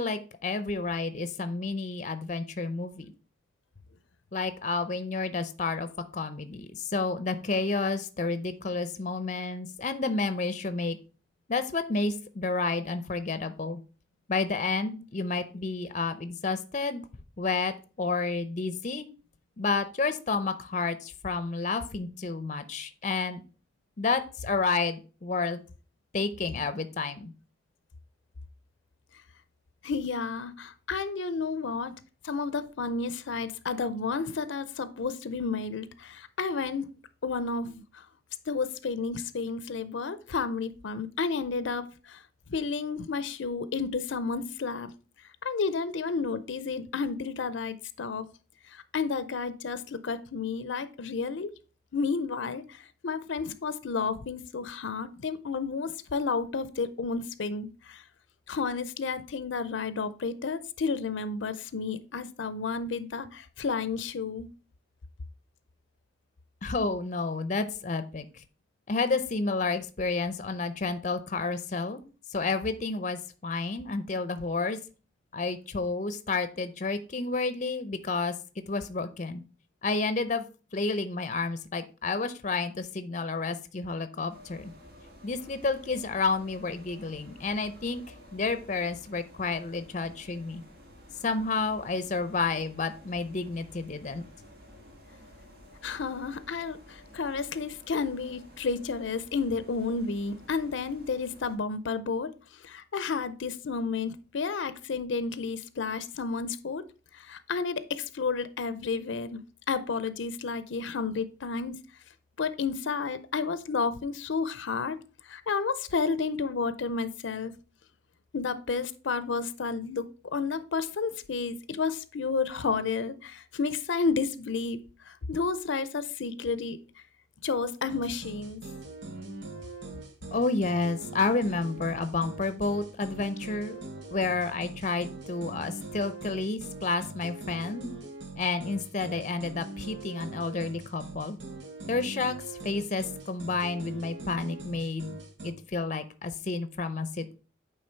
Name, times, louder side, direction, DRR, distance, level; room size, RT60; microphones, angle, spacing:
voice 1, 0.0-3.1 4.3-11.0 11.5-13.8 14.3-17.0 17.4-19.1 19.6-23.4 24.0-25.6 26.1-27.3 66.6-68.4 68.9-72.0 72.3-74.8 75.3-78.3 78.7-79.4 79.8-80.4 80.7-84.7 85.2-90.6 91.2-94.2 130.3-133.8 134.1-137.9 138.4-141.4 141.9-142.3 142.6-145.2 145.4-147.4, left 3 dB, 40° left, 11 dB, 0.6 m, -30 dB
voice 2, 29.8-36.9 37.2-38.0 38.5-42.2 42.5-44.9 45.4-48.3 48.7-51.5 51.9-58.0 58.5-64.5 95.8-102.3 102.6-106.8 107.2-109.4 109.7-111.8 112.4-115.0 115.3-117.5 118.3-124.8 125.1-126.8 127.4-128.6, left 4 dB, 85° left, 13 dB, 0.5 m, -31 dB
sound 1, 84.3-101.6, equal, 55° right, 1.9 m, -52 dB
Friendly disease, 127.9-145.5, right 2 dB, 80° right, 1.2 m, -42 dB
8.7 x 3.5 x 4.4 m, 0.35 s
head